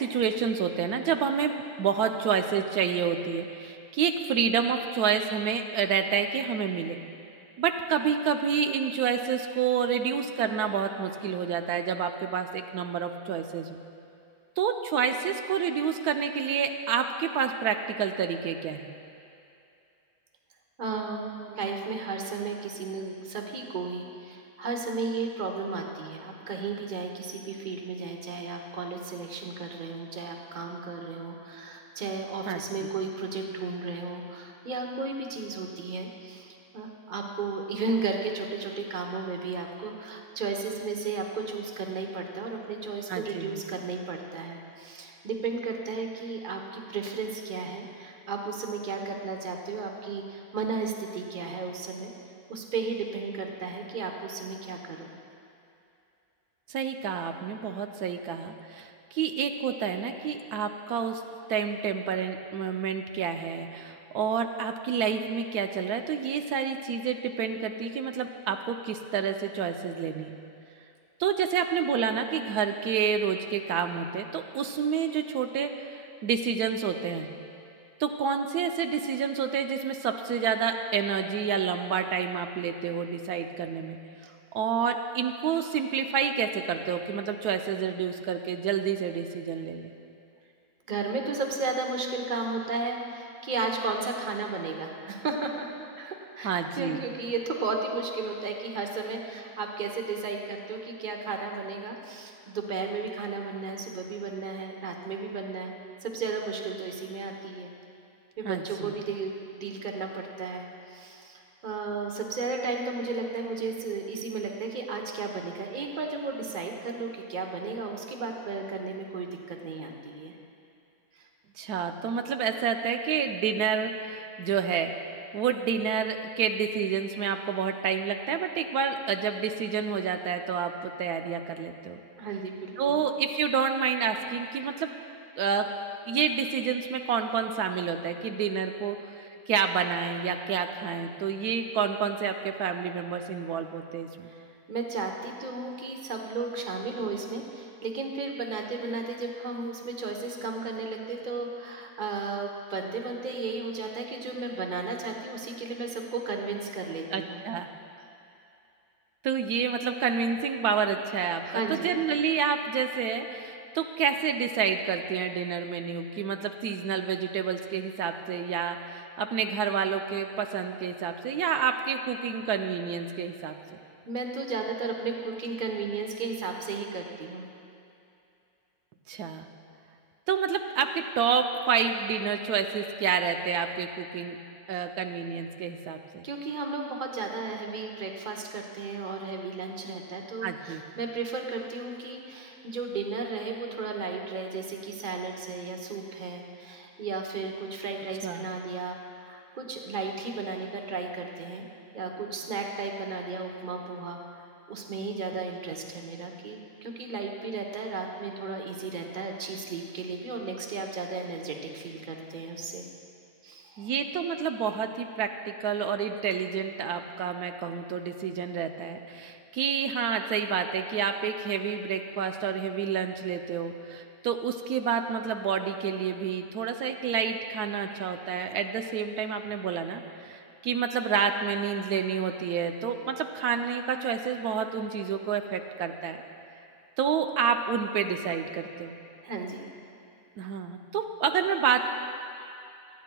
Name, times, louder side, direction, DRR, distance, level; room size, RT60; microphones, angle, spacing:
voice 1, 0.0-7.0 7.6-13.8 14.6-18.9 32.5-32.6 43.1-43.6 56.7-61.2 61.5-70.3 71.2-77.3 78.0-84.0 84.5-89.9 96.4-97.0 108.4-108.9 121.6-124.9 125.3-132.0 132.8-134.9 135.4-135.7 136.1-144.3 157.1-157.7 159.2-173.8 179.1-179.5 180.3-184.4 184.7-186.3 190.4-190.8 198.2-198.5 213.8-236.2 237.0-239.0 240.4-241.9, right 7 dB, 90° right, 6 dB, 1.2 m, -29 dB
voice 2, 20.8-52.1 52.5-55.1 90.9-105.7 106.0-107.7 108.4-120.4 121.2-121.3 132.2-133.0 144.3-157.4 161.4-161.9 174.0-177.5 186.2-201.6 201.9-212.8 213.4-213.9 239.2-239.6, right 4 dB, 35° right, 2 dB, 1.0 m, -34 dB
27.0 x 9.3 x 2.3 m, 2.6 s
omnidirectional pair, 1.6 m